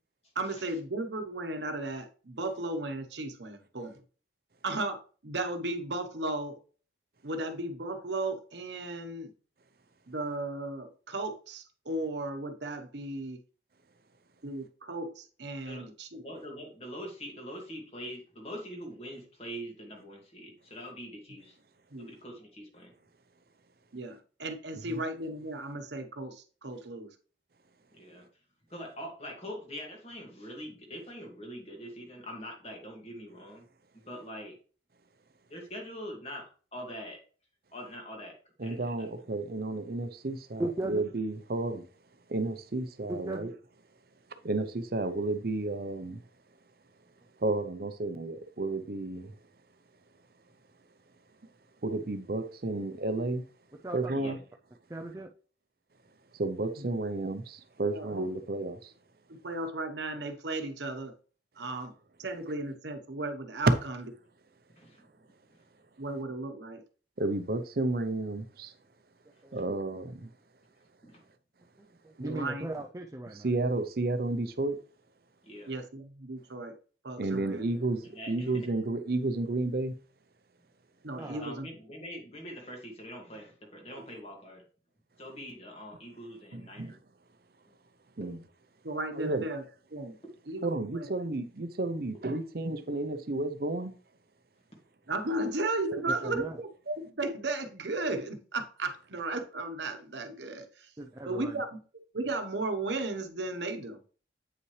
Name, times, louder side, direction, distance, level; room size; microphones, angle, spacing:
voice 1, 0.3-3.9 4.6-6.6 7.2-9.3 10.1-13.4 14.4-16.2 21.9-22.1 23.9-27.1 57.9-58.3 59.3-61.1 61.6-61.9 62.2-63.7 66.0-66.8 72.2-72.7 75.7-76.7 77.0-77.6 81.0-81.7 88.8-89.6 89.9-90.1 90.5-91.1 95.1-100.9 101.3-101.7 102.1-104.0, right 2 dB, 75° right, 1.0 m, -35 dB
voice 2, 15.7-21.6 22.0-22.9 27.9-28.3 28.7-33.6 33.9-34.5 35.5-37.2 37.7-38.4 38.6-39.1 54.1-54.4 64.8-65.1 71.0-71.2 75.4-75.7 77.9-78.5 81.2-84.6 85.2-86.9 88.2-88.3 90.2-90.3, equal, 35° left, 2.0 m, -44 dB
voice 3, 38.6-41.9 42.3-43.5 44.4-46.2 47.4-49.4 51.8-53.4 53.9-54.4 56.3-58.9 67.2-68.7 69.5-70.3 73.3-74.8 77.2-79.9 86.5-87.0 88.2-88.4 89.1-89.4 90.6-93.9, right 2 dB, 55° right, 0.7 m, -32 dB
voice 4, 40.6-41.0 43.1-43.5 53.8-54.4 54.9-55.3 69.4-69.6 71.8-73.5 81.1-81.4 96.2-96.6 101.0-101.6, right 1 dB, 20° right, 0.4 m, -37 dB
8.5 x 5.6 x 3.2 m
head